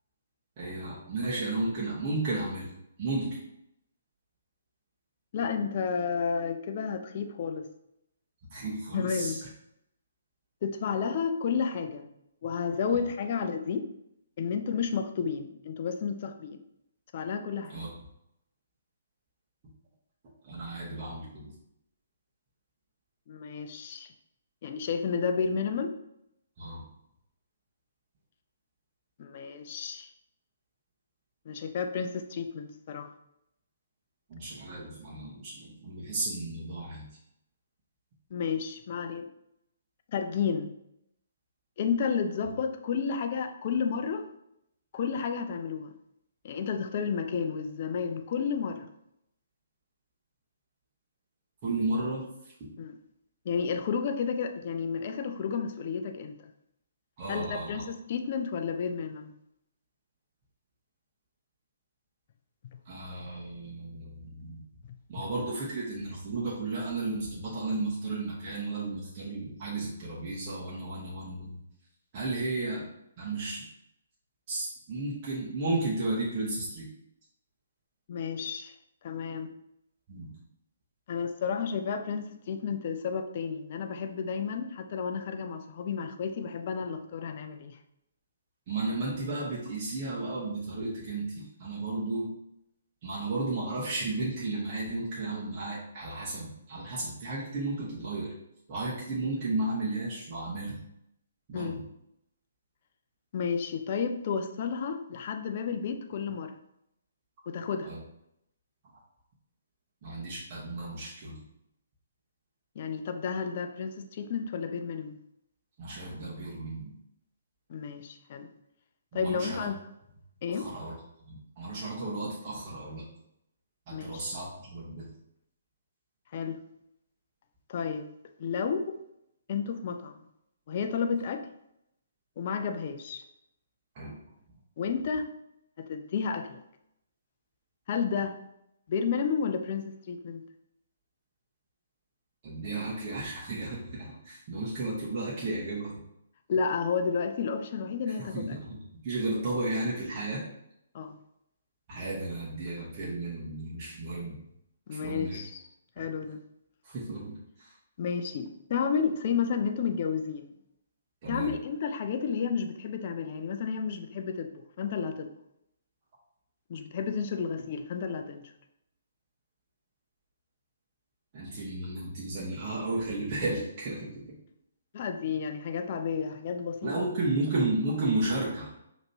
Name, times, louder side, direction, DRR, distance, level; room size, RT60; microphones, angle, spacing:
voice 1, 0.6-2.7 3.0-3.3 8.5-9.4 17.7-17.9 20.4-21.4 26.6-26.8 34.3-37.0 51.6-52.2 52.6-52.7 57.2-57.8 62.9-64.6 65.1-71.6 72.1-72.9 73.2-73.7 74.5-76.9 80.1-80.3 88.7-92.3 93.0-98.3 98.7-100.8 101.5-101.8 107.8-108.0 110.0-111.4 115.8-116.9 119.1-119.7 120.5-120.9 121.2-123.1 123.9-125.1 133.9-134.1 142.4-146.0 148.2-148.8 149.0-150.4 151.9-154.3 155.0-155.4 156.8-157.3 157.6-157.7 161.2-161.5 171.3-174.1 176.8-178.8, right 2 dB, 35° right, -6 dB, 1.1 m, -33 dB
voice 2, 5.3-7.6 8.9-9.4 10.6-12.1 12.4-13.9 14.4-16.6 17.1-17.8 23.3-24.1 24.6-25.9 29.2-30.1 31.5-33.1 38.3-39.3 40.1-40.7 41.8-44.2 44.9-45.9 46.4-48.9 52.8-53.0 53.5-56.4 57.3-59.3 78.1-78.7 79.0-79.5 81.1-87.8 101.5-101.8 103.3-106.5 107.5-107.9 112.8-115.2 117.7-118.5 119.1-119.8 120.4-120.7 123.9-124.2 126.3-126.6 127.7-128.1 128.4-129.0 129.5-130.2 130.7-131.4 132.4-133.2 134.8-135.3 135.8-136.6 137.9-138.4 138.9-140.4 146.5-148.6 150.9-151.2 154.9-155.6 156.0-156.4 158.0-160.5 161.3-165.3 166.7-168.5 174.9-177.1, left 6 dB, 40° left, 6 dB, 0.4 m, -31 dB
5.1 x 3.0 x 2.8 m, 0.79 s
figure-of-eight pair, 130°, 0 cm